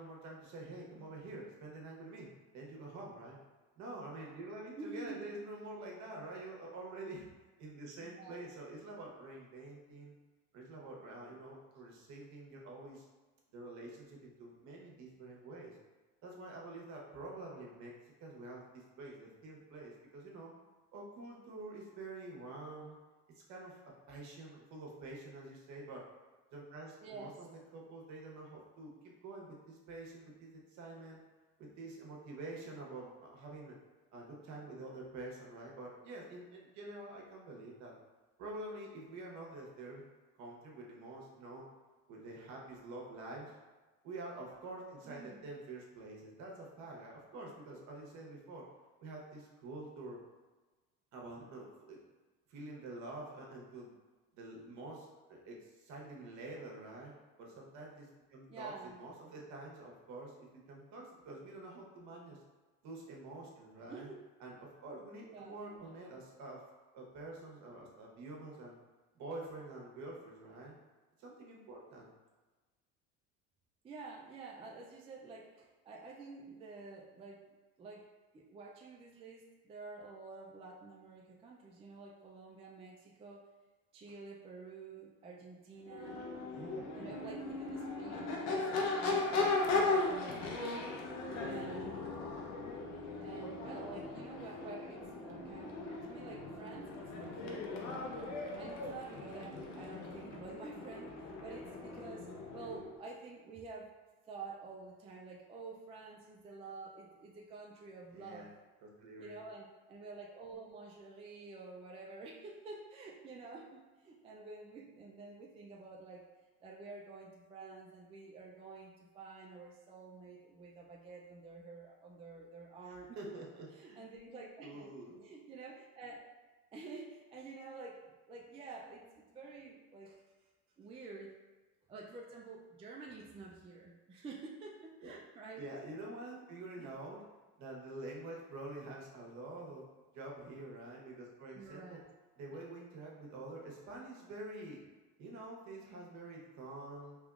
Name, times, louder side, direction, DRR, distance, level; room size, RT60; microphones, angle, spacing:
voice 1, 0.0-3.4 3.8-7.3 7.6-10.1 10.5-13.0 13.5-15.8 16.2-17.9 18.2-20.5 20.9-23.0 23.3-26.0 26.5-31.2 31.6-33.8 34.1-37.9 38.4-40.0 40.4-41.6 42.1-43.5 44.0-48.7 49.0-50.2 51.1-52.0 52.5-53.9 54.3-57.1 57.4-62.4 62.8-64.1 64.4-66.6 66.9-68.8 69.1-70.8 71.2-72.1 86.5-87.2 108.1-108.5 108.8-109.4 122.8-124.0 124.6-125.2 135.0-135.1 135.6-137.2 137.6-139.9 140.1-142.0 142.4-144.8 145.2-147.2, right 2 dB, 55° right, -1 dB, 1.0 m, -47 dB
voice 2, 4.8-5.3 8.0-8.4 27.0-27.4 45.0-45.5 58.5-59.0 63.9-64.2 65.2-66.0 73.8-77.4 77.8-83.4 83.9-86.2 86.9-90.8 91.4-92.1 93.2-97.7 98.5-103.9 104.3-108.5 109.2-116.3 116.6-123.2 123.7-124.9 125.1-126.3 126.7-130.2 130.8-131.3 131.9-135.7 136.8-136.9 141.5-142.0, right 3 dB, 20° right, -2 dB, 0.3 m, -50 dB
Crowd / Race car auto racing / Accelerating revving vroom, 85.8-102.9, left 3 dB, 50° left, 0.7 m, -38 dB
3.5 x 3.0 x 2.4 m, 1.2 s
supercardioid pair, 110°, 33 cm